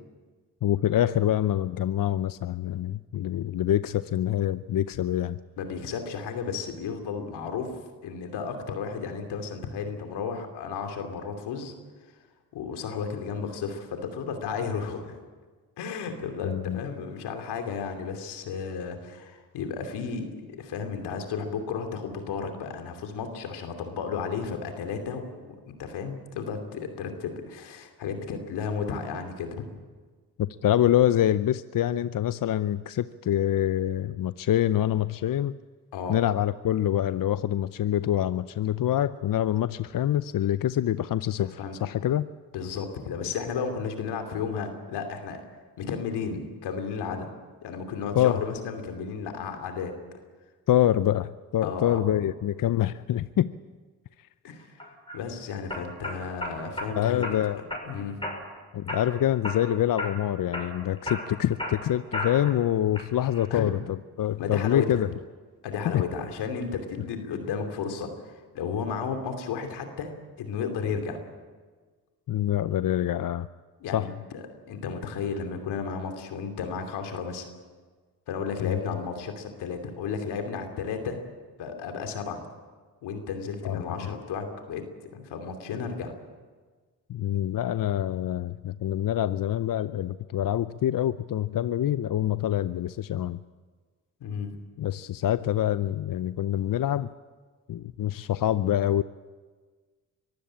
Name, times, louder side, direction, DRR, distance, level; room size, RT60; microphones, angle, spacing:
voice 1, 0.6-5.4 16.4-16.8 30.4-35.6 36.1-42.3 48.1-48.4 50.7-53.5 56.9-57.6 58.7-65.1 65.9-66.0 72.3-73.5 73.9-74.1 78.6-78.8 83.6-83.8 87.1-93.4 94.8-97.1 97.7-99.0, left 11 dB, 55° left, 14 dB, 0.6 m, -26 dB
voice 2, 5.6-11.7 12.5-15.2 15.8-29.6 35.9-36.2 41.6-41.9 42.5-45.4 45.8-47.3 47.6-49.9 51.6-52.3 54.4-54.8 55.1-57.4 57.8-58.2 63.5-63.7 64.4-65.0 65.6-70.1 70.4-71.2 73.8-77.5 78.3-81.2 81.6-82.4 83.0-84.8 85.1-86.2 94.2-94.6, left 6 dB, 85° left, 6 dB, 2.9 m, -33 dB
sound 1, 54.8-55.2 55.7-56.9 57.2-57.9 58.2-58.6 58.9-59.7 60.0-60.2 60.5-62.6 62.9-63.5, left 1 dB, 15° left, 6.4 m, -34 dB
24.0 x 15.0 x 8.7 m, 1.4 s
supercardioid pair, 55°, 39 cm